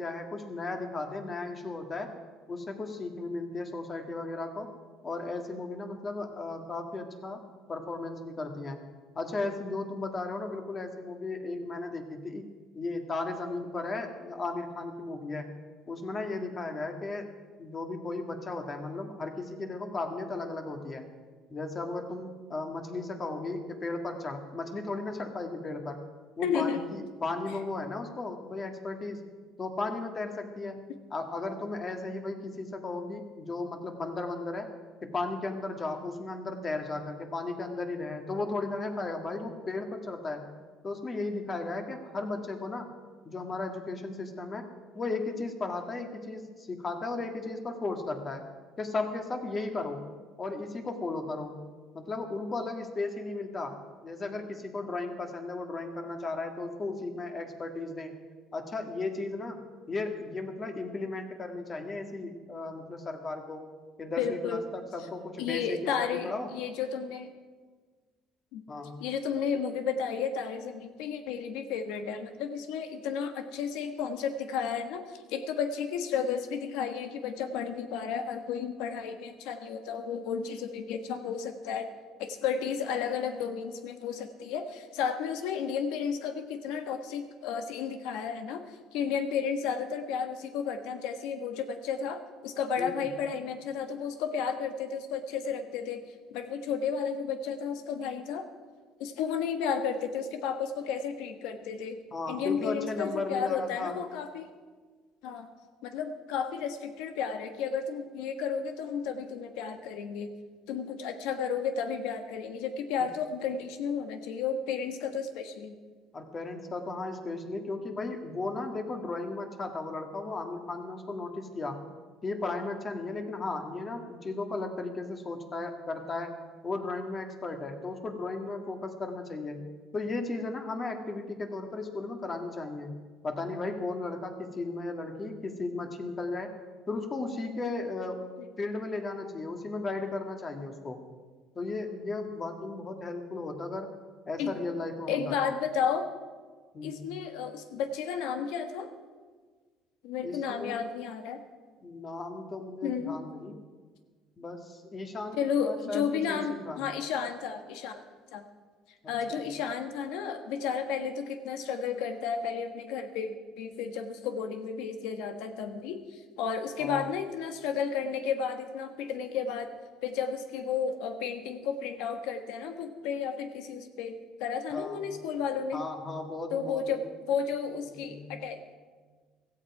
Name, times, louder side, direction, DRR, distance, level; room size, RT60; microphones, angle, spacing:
voice 1, 0.0-2.1 2.5-4.7 5.0-7.4 7.7-8.8 9.1-12.5 12.7-15.5 15.9-17.3 17.6-21.1 21.5-26.0 26.4-29.2 29.6-34.7 35.0-40.4 40.8-42.9 43.2-44.7 44.9-48.4 48.8-50.0 50.4-51.5 51.9-53.8 54.0-58.1 58.5-63.6 64.0-66.5 68.7-69.0 92.8-93.1 102.1-103.9 116.1-121.8 122.2-126.4 126.6-129.6 129.9-132.9 133.2-136.5 136.9-138.2 138.6-141.0 141.5-143.9 144.2-145.3 146.7-147.1 150.2-150.8 151.8-153.5 154.4-156.8 159.0-159.5 166.8-167.1 174.7-175.1 175.7-177.1 177.8-178.3, left 3 dB, 30° left, 4 dB, 1.8 m, -35 dB
voice 2, 26.4-26.8 64.2-64.6 65.4-67.3 68.5-68.6 69.0-81.9 82.2-96.0 96.3-98.4 99.0-102.0 102.3-104.5 105.2-105.5 105.8-110.3 110.7-115.8 144.4-144.5 145.1-146.1 146.8-148.9 150.0-151.4 152.8-153.1 155.4-158.0 158.3-158.4 159.1-169.7 170.0-175.8 176.5-178.6, left 6 dB, 90° left, 8 dB, 1.4 m, -32 dB
16.0 x 14.5 x 4.8 m, 1.5 s
cardioid pair, 130°, 0 cm